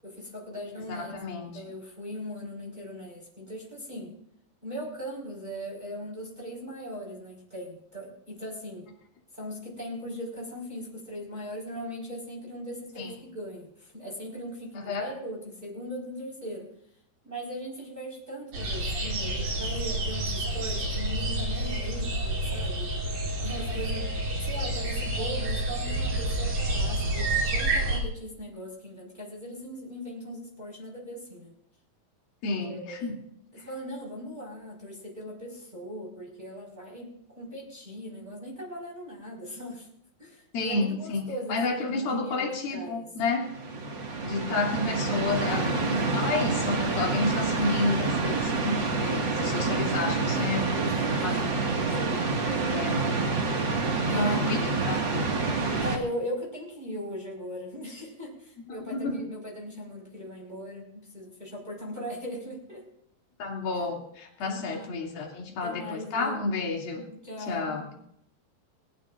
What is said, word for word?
Eu fiz faculdade na Exatamente. Unesp, então eu fui um ano no Interunesp. Então, tipo assim, o meu campus é, é um dos três maiores, né, que tem. Então, então, assim, são os que têm curso de educação física, os três maiores, normalmente é sempre um desses três Sim. que ganha. É sempre um que fica em primeiro, outro em segundo, outro em terceiro. Mas a gente se diverte tanto com isso, né? A gente vai ter um esporte que ninguém tá nem aí, sabe? Uma coisa, sei lá, tá nesse bolo, mas tá uma pessoa que fácil. Tenta competir esse negócio que inventa, porque às vezes eles inventam uns esportes nada a ver assim, né? Sim. Eles falam, não, vamos lá, torcer pela pessoa, porque ela vai competir, o negócio nem tá valendo nada, sabe? Sim, é sim. Gostoso, mas é aquilo que a gente falou do coletivo, né? De estar com pessoas, né? Não é isso, né? Alguém está subindo, as pessoas acham que isso é uma eu, eu que tenho que ir hoje agora. meu, pai tá me, meu pai tá me chamando porque ele vai embora, preciso fechar o portão pra ele. Tá bom, tá certo, Isa. A gente fala depois, tá? Um beijo. Tchau. Tchau.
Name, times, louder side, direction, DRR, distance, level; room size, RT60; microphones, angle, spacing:
voice 1, 0.0-4.1 4.6-8.9 9.3-16.7 17.2-22.9 23.4-31.5 32.6-33.2 33.5-39.9 40.2-43.3 45.5-46.1 50.5-51.5 54.1-54.6 55.8-62.8 63.8-63.9 64.4-64.9 65.6-66.3 67.1-67.9, equal, 10° right, -1 dB, 4.7 m, -39 dB
voice 2, 0.9-1.6 13.0-13.1 14.8-15.1 32.4-33.2 33.6-33.7 40.5-43.5 44.2-50.7 51.1-51.6 52.7-53.3 54.1-54.6 54.8-55.1 58.7-59.1 63.4-67.1 67.5-67.9, left 3 dB, 70° left, -1 dB, 4.6 m, -30 dB
sound 1, 18.5-28.0, right 1 dB, 55° right, 4.7 m, -29 dB
sound 2, 43.4-56.0, right 3 dB, 40° right, 2.1 m, -27 dB
22.0 x 20.0 x 2.6 m, 0.72 s
omnidirectional pair, 4.3 m